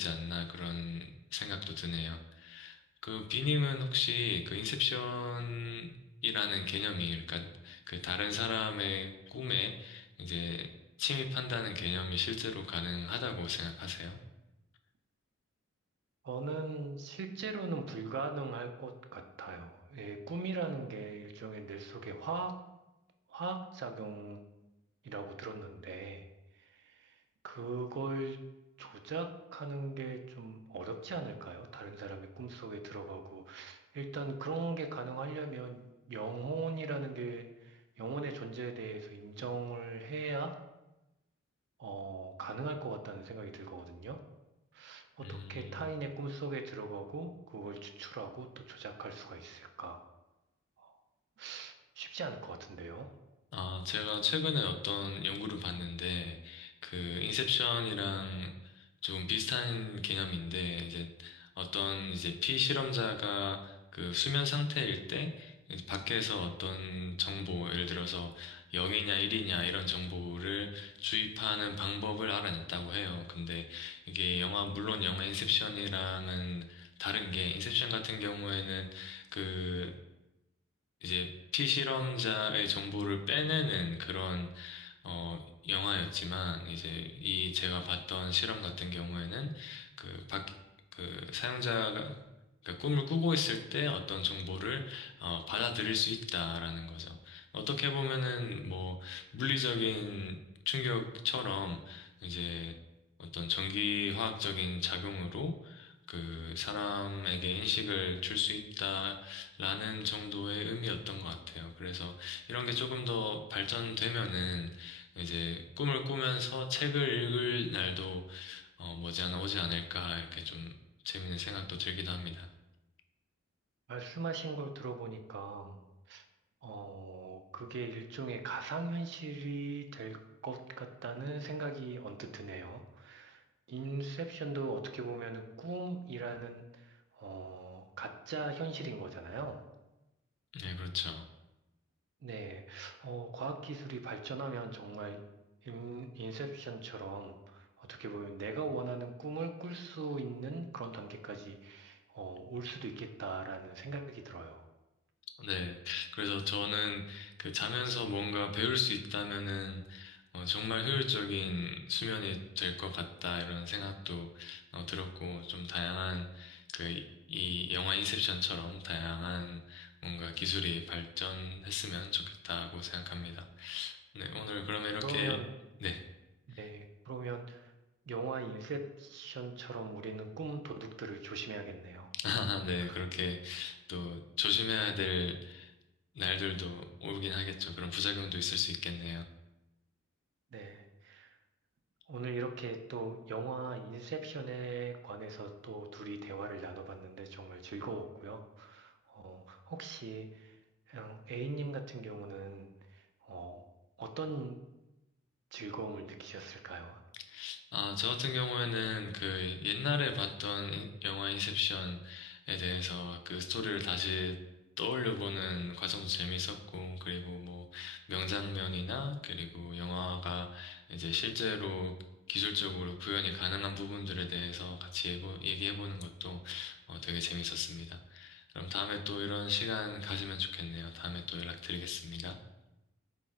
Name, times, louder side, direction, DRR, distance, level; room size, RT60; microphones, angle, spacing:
voice 1, 0.0-6.0 6.2-10.7 11.0-14.2 45.2-45.8 53.5-80.0 81.0-90.6 90.9-92.2 92.6-100.4 100.7-102.8 103.2-120.7 121.0-122.5 140.5-141.3 155.4-175.4 175.8-176.0 182.2-185.7 186.1-189.3 207.3-214.4 214.8-221.9 222.3-232.4, left 6 dB, 65° left, 8 dB, 0.3 m, -35 dB
voice 2, 16.2-22.5 23.3-24.4 25.0-26.3 26.6-27.1 27.4-28.4 28.8-40.6 41.8-44.2 44.7-50.0 50.8-51.0 51.4-53.1 123.9-125.8 126.1-126.2 126.6-130.2 130.4-139.6 142.2-145.2 145.6-154.7 175.0-175.5 176.6-177.7 178.1-182.1 182.9-183.0 190.5-191.4 192.1-200.6 200.9-203.6 204.0-204.6 205.5-207.0, right 4 dB, 55° right, 7 dB, 0.3 m, -41 dB
4.1 x 4.0 x 2.4 m, 0.96 s
head